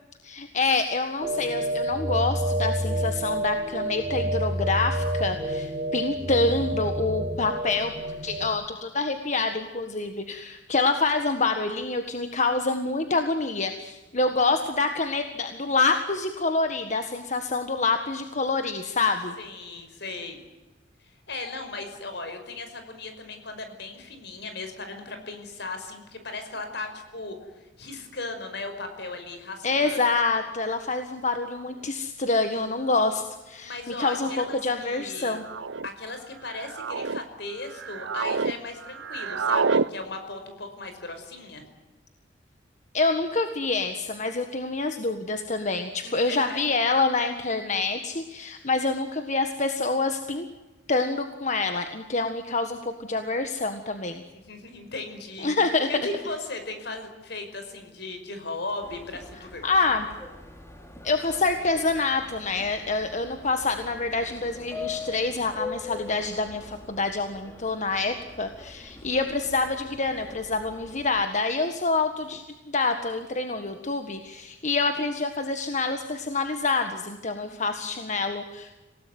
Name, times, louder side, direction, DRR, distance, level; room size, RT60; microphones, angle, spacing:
voice 1, 0.2-8.0 8.2-19.3 29.6-35.4 42.9-50.5 50.9-54.2 55.4-55.9 59.6-60.1 61.0-78.7, left 3 dB, 40° left, 7 dB, 1.6 m, -26 dB
sound 1, 1.2-8.5, right 1 dB, 15° right, 4.5 m, -29 dB
voice 2, 19.4-20.4 21.3-27.4 27.8-30.1 33.6-35.4 35.8-41.6 46.0-46.6 54.3-55.6 55.9-59.6 77.4-77.8, left 2 dB, 65° left, 7 dB, 5.5 m, -37 dB
sound 2, 31.8-31.9 32.9-33.2 34.1-34.5 35.4-35.9 36.5-37.2 37.7-38.5 38.8-39.9, right 5 dB, 85° right, 0.8 m, -28 dB
Subway metro underground, 58.8-71.2, left 4 dB, 15° left, 3.0 m, -43 dB
27.5 x 18.0 x 9.4 m, 1.2 s
head